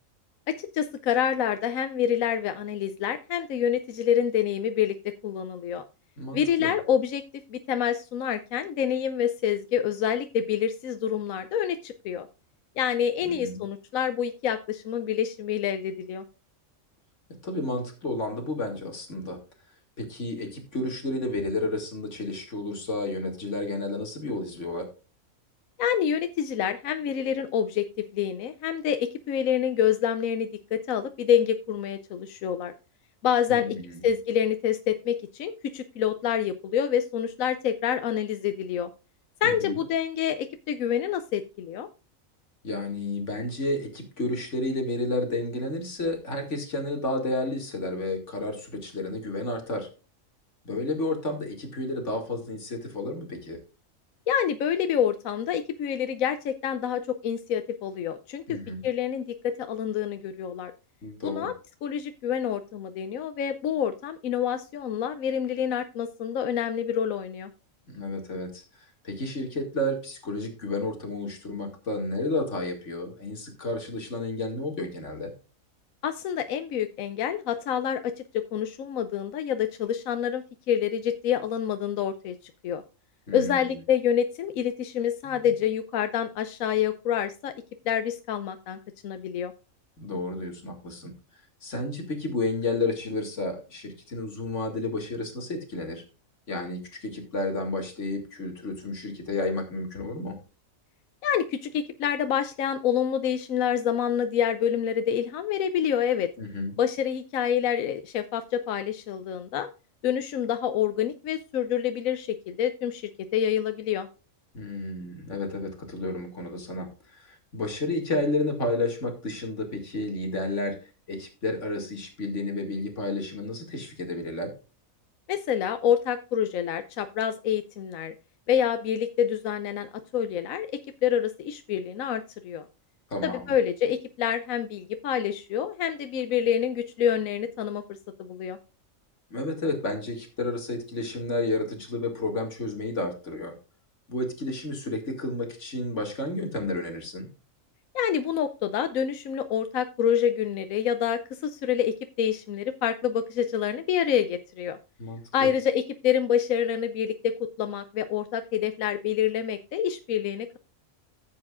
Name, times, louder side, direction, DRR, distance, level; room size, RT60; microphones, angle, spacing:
voice 1, 0.5-4.9 5.2-5.8 6.3-7.2 7.5-12.3 12.8-16.2 25.8-27.8 28.1-32.7 33.2-33.8 34.0-38.9 39.4-41.9 54.3-58.4 58.8-60.7 61.2-61.5 61.8-67.5 76.0-82.4 82.6-82.8 83.3-87.5 87.9-88.8 89.0-89.5 101.2-106.3 106.8-109.7 110.0-114.1 125.3-128.1 128.5-130.7 131.0-132.6 133.2-137.8 138.2-138.6 147.9-154.8 155.3-160.6, left 9 dB, 80° left, 9 dB, 1.1 m, -27 dB
voice 2, 6.2-6.7 13.2-13.6 17.4-19.4 20.0-24.9 33.5-34.0 39.4-39.7 42.6-49.9 50.6-53.6 58.5-58.8 61.0-61.5 67.9-68.6 69.0-75.3 83.3-83.7 90.0-91.1 91.6-96.0 96.5-100.4 106.4-106.7 114.5-120.8 121.1-124.5 133.1-133.4 139.3-143.5 144.1-147.3 155.0-155.5, left 2 dB, 60° left, 3 dB, 2.4 m, -31 dB
14.0 x 7.7 x 2.4 m, 0.32 s
omnidirectional pair, 1.4 m